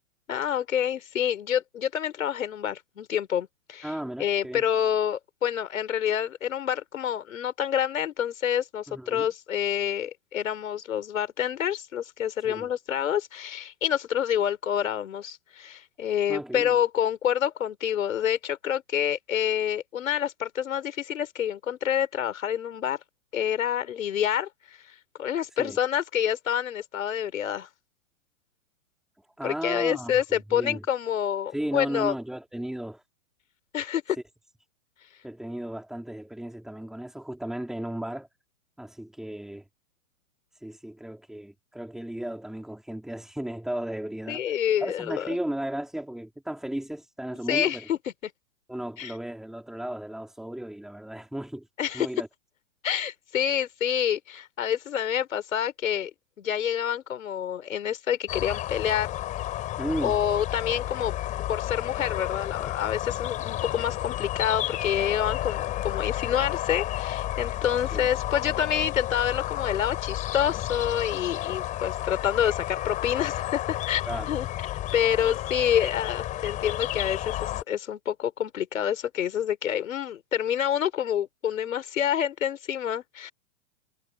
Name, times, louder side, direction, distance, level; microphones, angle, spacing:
voice 1, 0.3-3.9 4.2-23.0 23.3-24.5 24.9-27.7 29.4-32.1 33.7-34.2 44.3-45.4 47.5-48.0 49.0-49.1 51.8-52.1 52.8-56.1 56.4-59.1 60.0-61.2 61.5-74.5 74.9-83.3, left 9 dB, 75° left, 5.0 m, -27 dB
voice 2, 3.8-4.6 8.9-9.3 12.4-12.7 16.3-16.7 25.6-25.8 29.4-30.8 31.5-33.0 35.2-38.3 38.8-39.6 40.5-44.4 44.8-47.9 48.7-51.7 51.9-52.3 59.8-60.2 67.9-68.1 74.0-74.3, right 1 dB, ahead, 4.1 m, -35 dB
sound 1, 58.3-77.6, left 14 dB, 20° left, 6.5 m, -32 dB
hypercardioid pair, 170°, 41 cm